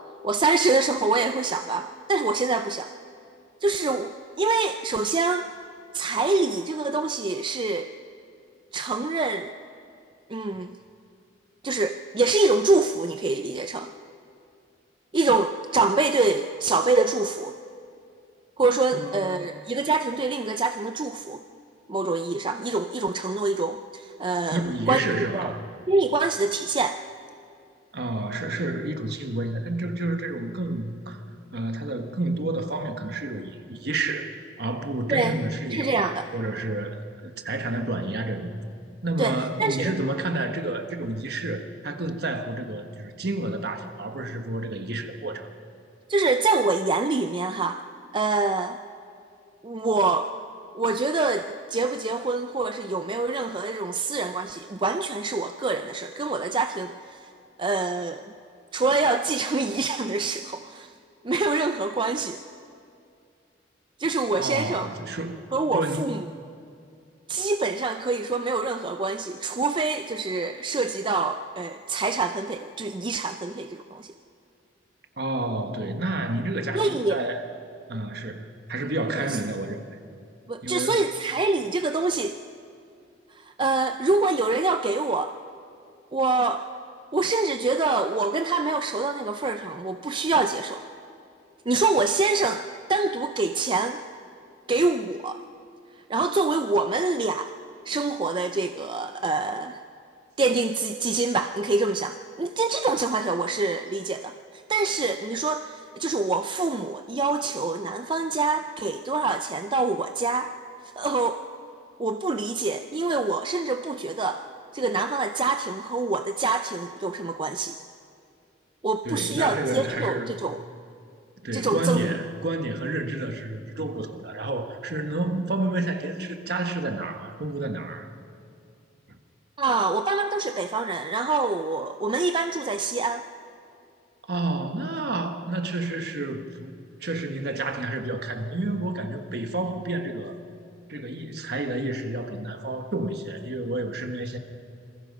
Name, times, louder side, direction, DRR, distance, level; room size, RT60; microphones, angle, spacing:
voice 1, 0.2-2.9 3.6-5.5 5.9-7.9 8.7-9.5 10.3-10.7 11.6-13.9 15.1-17.6 18.6-21.4 21.9-25.0 25.3-25.5 25.9-27.0 35.1-35.4 35.7-36.3 39.2-39.9 46.1-47.8 48.1-48.8 49.6-50.3 50.7-51.4 51.7-57.2 57.6-58.3 58.7-60.9 61.2-62.4 64.0-64.9 65.5-66.2 67.3-74.1 76.7-77.2 79.2-79.4 80.5-82.4 83.4-85.3 86.1-86.7 87.1-90.8 91.7-94.0 94.7-95.4 96.1-97.5 97.9-99.8 100.4-110.5 111.0-111.4 112.0-114.4 114.7-117.8 118.8-120.6 121.5-122.1 129.6-133.2, right 3 dB, 25° right, 8 dB, 0.5 m, -25 dB
voice 2, 18.9-19.6 24.5-25.6 27.9-31.2 31.5-36.0 36.3-38.6 39.0-45.5 64.4-65.4 65.7-66.2 75.2-77.5 77.9-80.0 80.6-81.1 119.0-120.3 121.4-128.1 129.1-129.2 134.3-136.7 137.0-140.4 140.9-144.4, right 2 dB, 60° right, 6 dB, 1.4 m, -30 dB
27.0 x 21.0 x 5.3 m, 2.4 s
head